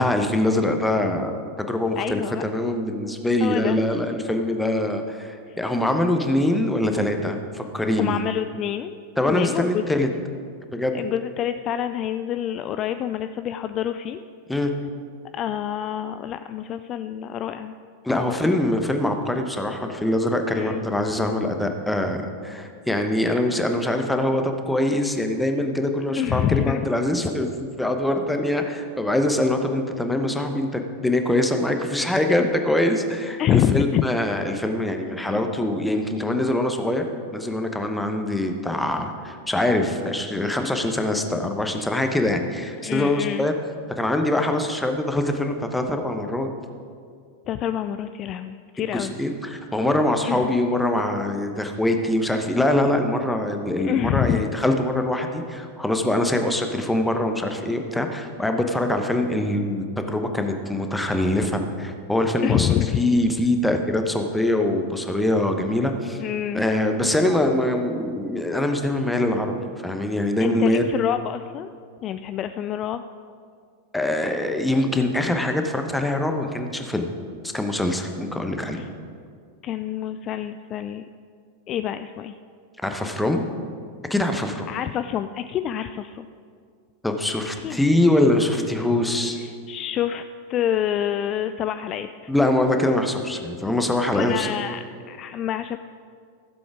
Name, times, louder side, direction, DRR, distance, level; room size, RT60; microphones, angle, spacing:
voice 1, 0.0-8.2 9.2-10.1 10.7-11.0 14.5-14.7 18.0-37.0 37.3-43.6 44.0-46.5 48.8-62.7 63.0-66.2 66.5-70.8 73.9-77.1 77.4-78.8 82.8-83.4 84.1-84.6 87.0-89.4 92.3-94.5, left 1 dB, 5° left, 5 dB, 1.0 m, -23 dB
voice 2, 2.0-2.4 3.4-3.8 5.5-5.6 8.0-9.8 10.9-14.2 15.3-17.7 18.3-18.4 20.5-20.8 26.2-26.8 32.4-32.5 33.4-34.0 42.8-43.5 47.5-49.1 50.2-50.5 53.8-54.4 62.4-63.0 66.2-66.6 70.4-71.7 72.0-73.0 78.7-78.9 79.6-81.0 81.7-82.4 84.7-86.3 87.6-87.8 89.4-92.1 94.1-95.8, left 10 dB, 35° left, 10 dB, 0.3 m, -27 dB
15.0 x 7.6 x 5.0 m, 2.2 s
figure-of-eight pair, 90°, 0 cm